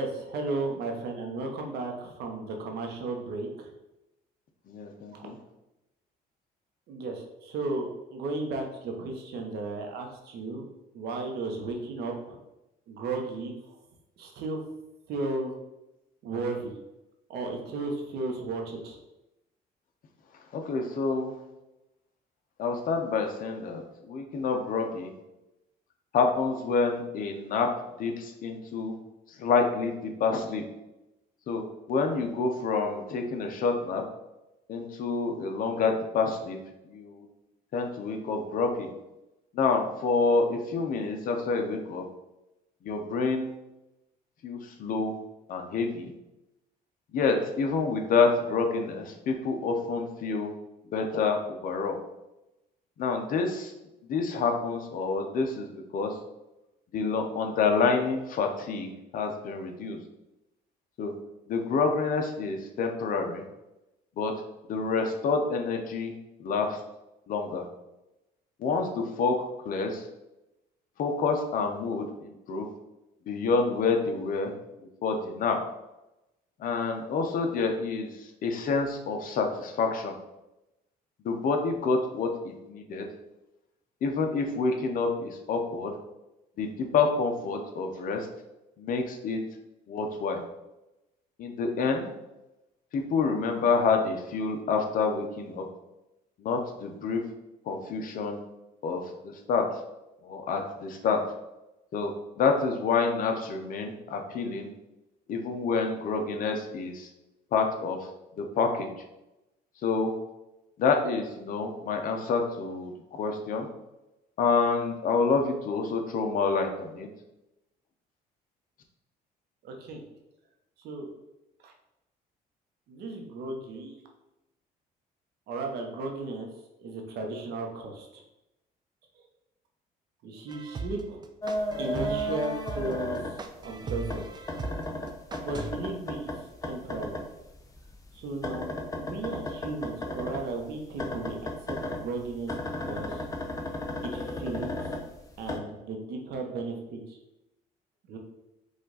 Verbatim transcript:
Yes, hello, my friend, and welcome back from the commercial break. Yeah, thank you. Yes, so going back to the question that I asked you, why does waking up groggy still feel worthy, or it still feels worth it? Okay, so I'll start by saying that waking up groggy happens when a nap dips into slightly deeper sleep. So when you go from taking a short nap into a longer, deeper sleep, you tend to wake up groggy. Now, for a few minutes after you wake up, your brain feels slow and heavy. Yet, even with that grogginess, people often feel better overall. Now, this this happens, or this is because the lo- underlying fatigue has been reduced. So the grogginess is temporary, but the restored energy lasts longer. Once the fog clears, focus and mood improve beyond where they were before the nap. And also, there is a sense of satisfaction. The body got what it needed. Even if waking up is awkward, the deeper comfort of rest makes it worthwhile. In the end, people remember how they feel after waking up, not the brief confusion of the start or at the start. So that is why naps remain appealing even when grogginess is part of the package. So that is, you know, my answer to the question. And I would love you to also throw more light on it. Okay, so this groggy, or rather grogginess, is a traditional cost. You see, sleep inertia feels unpleasant, but relief is temporary. So now, we as humans, or rather we people, we accept grogginess because it feels and the deeper benefits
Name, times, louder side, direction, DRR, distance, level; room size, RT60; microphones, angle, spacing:
voice 1, 0.0-3.7 5.1-5.3 6.9-10.7 10.9-12.4 12.9-13.5 14.2-14.6 15.1-15.5 16.2-16.7 17.3-19.0 119.6-120.0 120.8-121.1 121.6-121.7 122.9-124.0 125.5-126.5 126.8-128.2 130.2-131.2 131.8-134.4 135.4-137.2 138.1-143.3 144.0-144.9 145.4-147.2 148.1-148.2, right 3 dB, 70° right, 2 dB, 1.0 m, -35 dB
voice 2, 4.7-5.4 20.5-21.3 22.6-25.1 26.1-27.7 28.0-28.9 29.3-30.6 31.5-31.6 31.9-34.0 34.7-37.3 37.7-38.9 39.5-42.1 42.8-43.5 44.4-45.2 45.5-46.1 47.1-50.5 50.9-52.0 53.0-53.7 54.1-56.2 56.9-60.0 61.0-61.1 61.5-63.4 64.2-64.3 64.7-66.1 66.4-66.8 67.3-67.7 68.6-69.4 69.6-70.1 71.0-72.7 73.3-74.5 75.0-75.6 76.6-80.2 81.2-83.1 84.0-85.9 86.6-88.3 88.8-89.4 89.9-90.4 91.4-92.1 92.9-95.7 96.4-97.2 97.7-98.4 98.8-99.7 100.2-101.2 101.9-104.7 105.3-107.1 107.5-108.1 108.3-108.9 109.8-110.1 110.8-113.7 114.4-117.1, left 4 dB, 55° left, 3 dB, 0.7 m, -28 dB
sound 1, 130.5-135.7, right 3 dB, 25° right, 0.4 m, -37 dB
sound 2, 131.4-133.7 134.1-137.2 137.5-140.5 140.9-145.6, left 1 dB, 20° left, 0.7 m, -34 dB
5.0 x 2.5 x 4.0 m, 0.94 s
cardioid pair, 110°, 17 cm